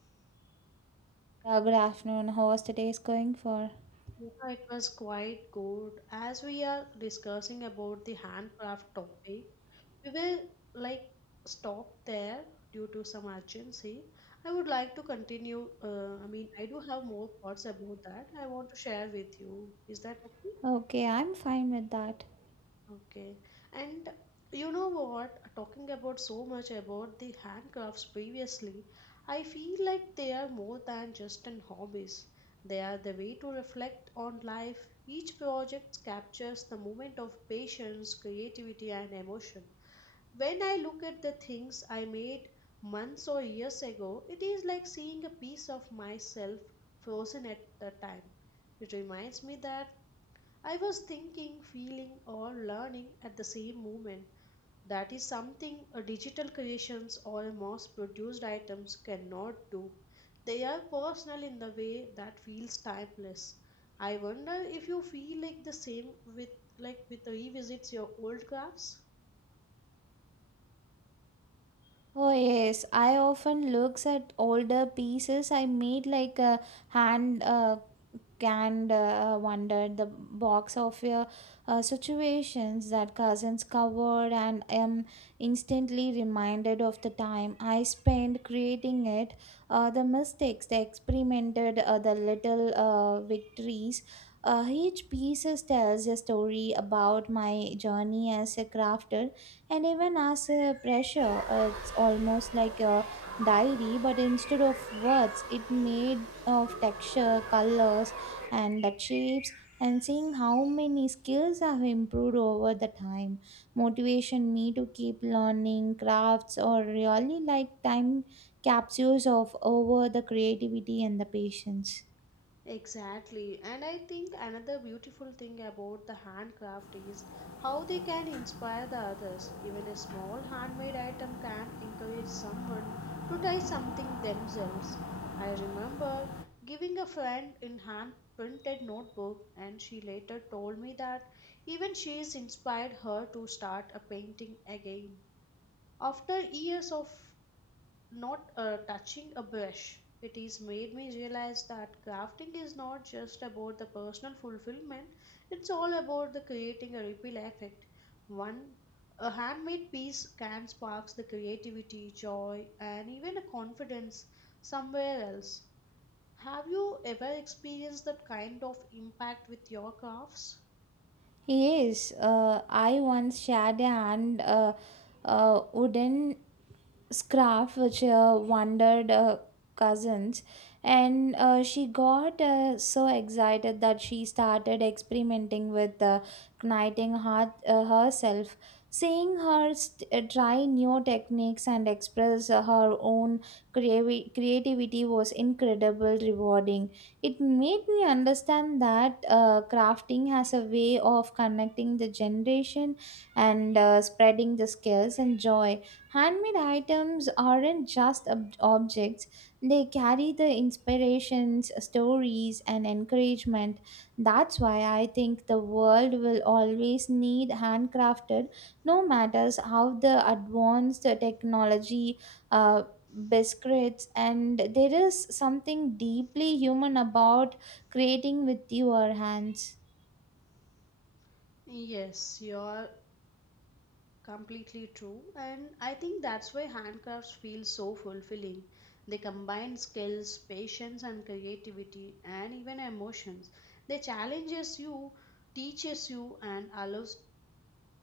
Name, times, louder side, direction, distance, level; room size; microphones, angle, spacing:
voice 1, 1.4-3.7 20.6-22.1 72.2-77.8 78.4-103.1 103.4-109.4 109.8-113.4 113.8-118.2 118.6-122.0 171.5-176.3 177.1-179.4 179.8-222.9 223.1-229.7, right 4 dB, 30° right, 0.6 m, -27 dB
voice 2, 4.2-9.4 9.7-10.4 10.7-11.0 11.4-12.5 12.7-20.1 20.4-20.5 22.9-24.1 24.5-25.3 25.6-42.4 42.8-46.6 47.0-48.2 48.8-49.9 50.6-54.2 54.8-63.5 64.0-66.5 66.8-69.0 122.6-138.1 138.4-145.2 146.0-147.3 148.1-157.7 158.0-158.7 159.2-165.6 166.4-170.6 231.7-232.9 234.2-247.1, left 1 dB, 15° left, 1.7 m, -40 dB
sound 1, 100.3-112.0, left 4 dB, 40° left, 6.8 m, -53 dB
sound 2, 101.2-108.5, right 3 dB, 80° right, 4.4 m, -40 dB
sound 3, 126.8-136.4, left 3 dB, 80° left, 1.6 m, -42 dB
13.5 x 11.0 x 5.2 m
head